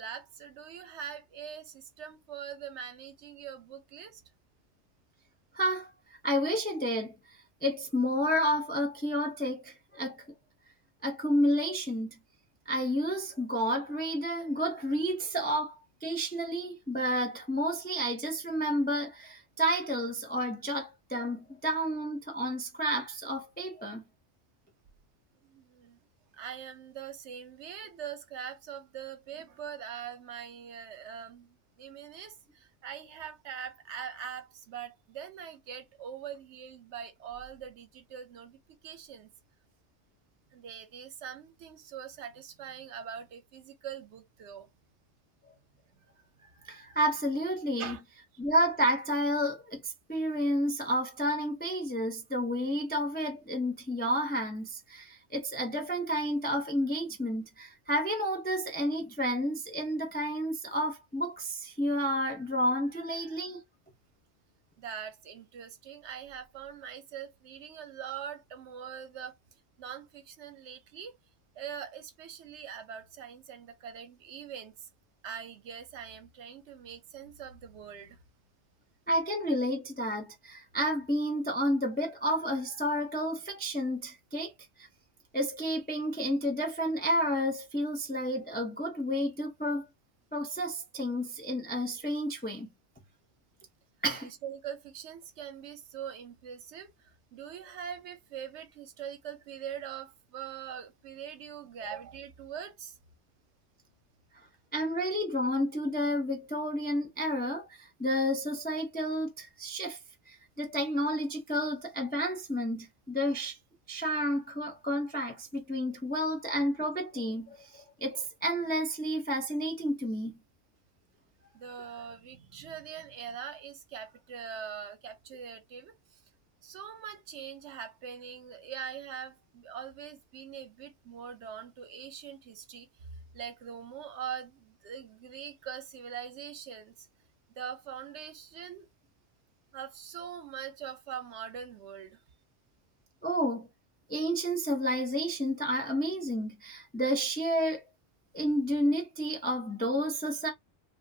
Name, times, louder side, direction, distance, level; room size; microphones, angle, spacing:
voice 1, 0.0-4.2 25.4-26.0 26.3-39.3 40.5-44.7 47.8-48.0 62.9-63.0 64.8-69.4 69.8-71.2 71.5-74.9 75.2-78.2 94.2-103.0 121.5-126.2 126.6-137.1 137.5-138.9 139.7-142.2, right 8 dB, 70° right, 0.9 m, -43 dB
voice 2, 5.5-5.9 6.2-10.2 11.0-12.2 12.7-15.7 16.0-24.0 46.6-48.0 48.4-63.6 79.1-84.5 84.8-84.9 85.3-89.9 90.3-92.7 94.0-94.3 104.7-110.0 110.3-113.6 113.9-120.3 143.2-143.7 144.1-147.8 148.3-150.5, equal, 15° left, 0.3 m, -30 dB
2.8 x 2.5 x 2.6 m
omnidirectional pair, 1.3 m